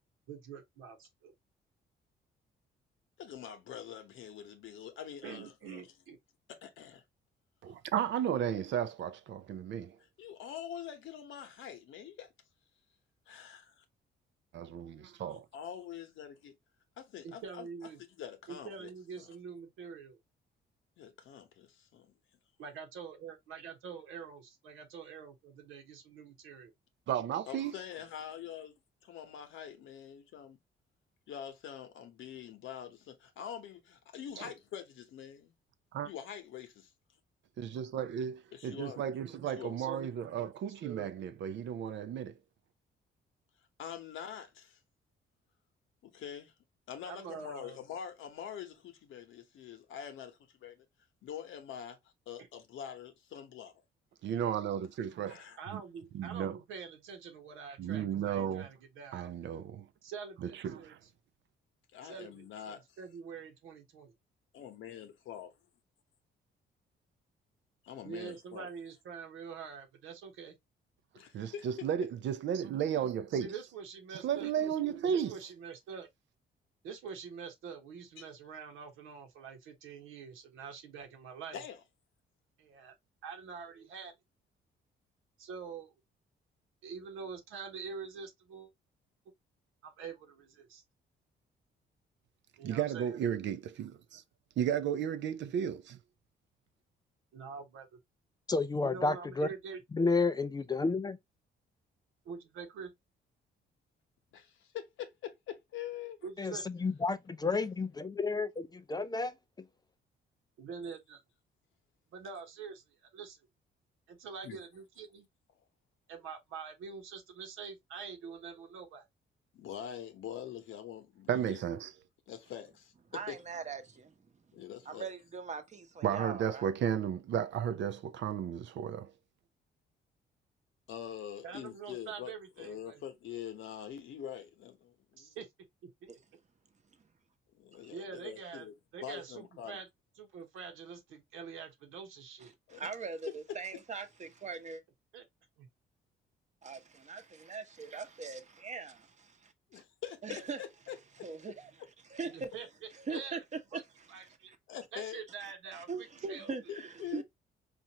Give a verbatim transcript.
the drip monster. Look at my brother up here with his big old. I mean, uh, I, I know that ain't Sasquatch talking to me. You always like get on my height, man. You got. That's when we was tall. Always gotta get. I think. I, I, I, you, I think you got a complex. You get some new material. You got a complex, something. Like I told, like I told Arrows, like I told Arrows the other day, get some new material. About mouthpiece? I'm saying how y'all talking about my height, man. You trying, y'all saying I'm, I'm big and blah. I don't be. You height prejudice, man. You a height racist. It's just like it, it's just are. like it's just like Omari's a, a coochie magnet, but he don't want to admit it. I'm not. Okay, I'm not I'm like Omari. Omari. Omari is a coochie magnet. It is. I am not a coochie magnet. Nor am I a, a blotter, sun blotter. You know I know the truth, right? I don't be, I don't no. be paying attention to what I attract. You know, I, trying to get down. I know the truth. I am not. February twenty twenty. I'm a man of the cloth. I'm a man. Yeah, somebody is trying real hard, but that's okay. Just, just let it, just let it lay on your face. See, this where she messed just let up. it lay on your face. This where she messed up. This where she messed up. We used to mess around off and on for like fifteen years, so now she back in my life. Damn. And I didn't already had it. So even though it's kind of irresistible, I'm able to resist. You, you got to go irrigate the fields. You got to go irrigate the fields. No, brother. So you are you know Doctor Dre in there, and you done that? What you say, Chris? Yeah, so you Doctor Dre, you been there, and you done that? Been there, done that. But no, seriously, listen. Until I get a new kidney and my, my immune system is safe, I ain't doing nothing with nobody. Boy, I ain't, boy, look here, I want. That makes sense. That's facts. I ain't mad at you. Yeah, that's I'm facts. ready to do my piece. But I heard that's right? what condom. I heard that's what condoms is for, though. Uh, condoms don't yeah, stop but, everything. Uh, but, yeah, nah, he he right. yeah, they got they got super fat, super fragilistic Eliaxpidosis shit. I'd rather the same toxic partner. Uh, when I seen that shit, I said, damn. That shit died down quick.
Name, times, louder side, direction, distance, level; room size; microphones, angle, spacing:
voice 1, 0.3-1.1 5.2-6.2 17.2-18.0 18.5-20.2 22.6-26.7 34.3-34.5 39.8-40.1 40.8-41.1 47.0-47.8 52.4-52.5 55.6-59.3 60.0-61.1 62.0-64.1 68.0-70.5 73.3-74.5 75.1-76.1 76.8-81.6 82.6-82.9 83.2-84.1 85.4-85.9 86.8-88.7 89.8-90.8 92.6-93.2 95.4-95.5 97.3-98.0 98.8-99.8 102.2-102.9 106.2-106.6 110.6-111.2 112.1-113.4 114.1-115.3 116.1-119.1 131.4-133.0 135.2-135.5 135.8-135.9 137.9-139.9 140.2-142.5 145.1-145.2 145.6-145.7 152.2-152.7 153.1-153.4 153.7-153.8 154.1-154.5 154.9-156.5, right 6 dB, 90° right, 1.1 m, -45 dB
voice 2, 3.2-5.9 6.5-7.0 10.2-12.3 13.3-13.8 15.3-16.5 17.0-17.7 18.2-18.9 19.2-19.3 21.0-22.1 27.5-28.7 29.0-30.6 31.3-35.5 36.0-36.9 38.5-39.0 39.4-39.8 43.8-44.8 46.0-46.5 46.9-50.8 51.2-52.0 52.3-53.8 55.3-55.6 61.9-63.0 64.5-65.5 67.8-68.7 71.2-71.9 78.2-78.3 81.5-81.8 104.3-106.2 114.4-114.6 119.5-121.6 122.3-123.4 124.5-125.1 130.9-132.3 132.6-135.4 137.5-138.7 139.0-139.8 142.7-142.9 149.7-151.3 153.1-153.2 154.7-155.2 156.3-157.2, left 9 dB, 75° left, 0.9 m, -45 dB
voice 3, 7.6-10.0 14.5-15.5 27.1-27.7 35.9-36.1 37.6-42.3 54.2-55.4 55.7-55.8 56.1-56.6 57.8-58.7 59.1-59.9 60.4-61.0 71.3-73.5 74.2-75.3 92.6-94.2 94.6-96.0 121.3-121.9 126.0-129.1, right 9 dB, 65° right, 0.5 m, -34 dB
voice 4, 98.5-99.5 99.9-101.2 106.4-109.3, left 3 dB, 20° left, 0.3 m, -31 dB
voice 5, 123.1-124.1 124.9-126.6 136.1-136.2 142.7-144.8 146.6-149.8 150.2-150.6 151.2-151.7 152.1-152.5 152.9-153.4 153.7-154.1 155.9-157.2, right 4 dB, 35° right, 0.9 m, -41 dB
4.3 x 2.5 x 2.8 m
cardioid pair, 90°, 20 cm